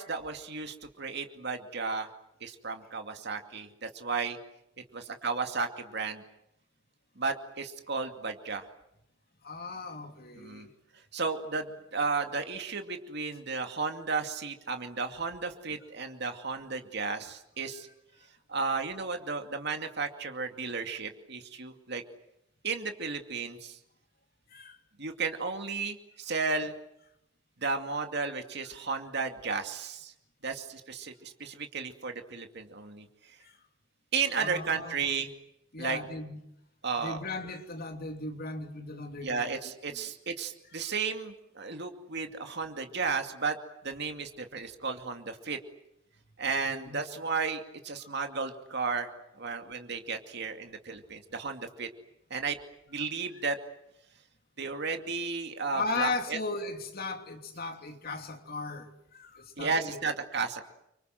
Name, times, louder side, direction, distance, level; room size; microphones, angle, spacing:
voice 1, 0.0-2.1 2.4-4.4 4.9-6.2 7.2-8.7 10.3-10.7 11.1-17.9 18.5-22.0 22.6-23.8 25.0-26.8 27.6-30.1 30.4-33.4 34.1-35.3 35.8-36.0 36.8-37.2 39.2-43.6 43.8-45.6 46.4-49.1 49.4-51.9 52.3-52.6 52.9-53.6 54.6-56.4 59.6-60.6, right 4 dB, 55° right, 2.5 m, -33 dB
voice 2, 9.4-10.7 24.5-24.8 33.4-33.5 34.3-35.1 35.7-36.4 37.0-40.1 46.9-47.0 55.7-60.1, left 3 dB, 45° left, 2.9 m, -37 dB
29.0 x 25.5 x 7.9 m
head